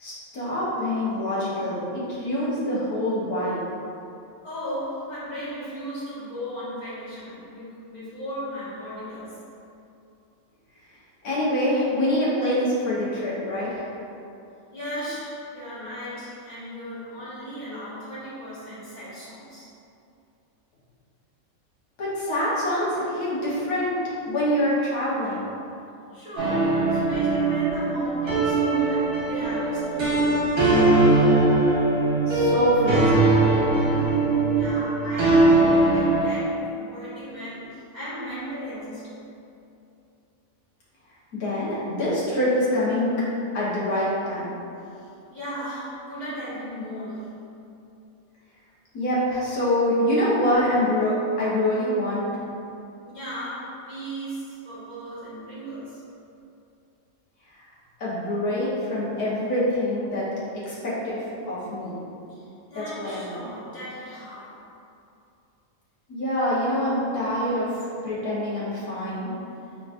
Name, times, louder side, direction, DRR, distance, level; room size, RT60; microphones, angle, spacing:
voice 1, 0.0-3.6 11.2-13.9 22.0-24.0 24.3-25.4 32.3-34.1 41.4-43.2 43.5-44.5 48.9-52.3 58.0-60.2 60.5-61.2 61.5-61.9 62.7-63.5 66.1-67.7 68.0-69.3, left 1 dB, 90° left, -8 dB, 1.6 m, -25 dB
voice 2, 4.4-9.4 14.7-19.7 26.0-30.5 34.5-39.2 44.8-47.5 53.0-56.0 62.3-64.6, equal, 30° left, -12 dB, 1.4 m, -36 dB
sound 1, 26.4-36.2, right 2 dB, 70° right, 1.6 m, -21 dB
4.8 x 3.8 x 2.5 m, 2.7 s
omnidirectional pair, 1.5 m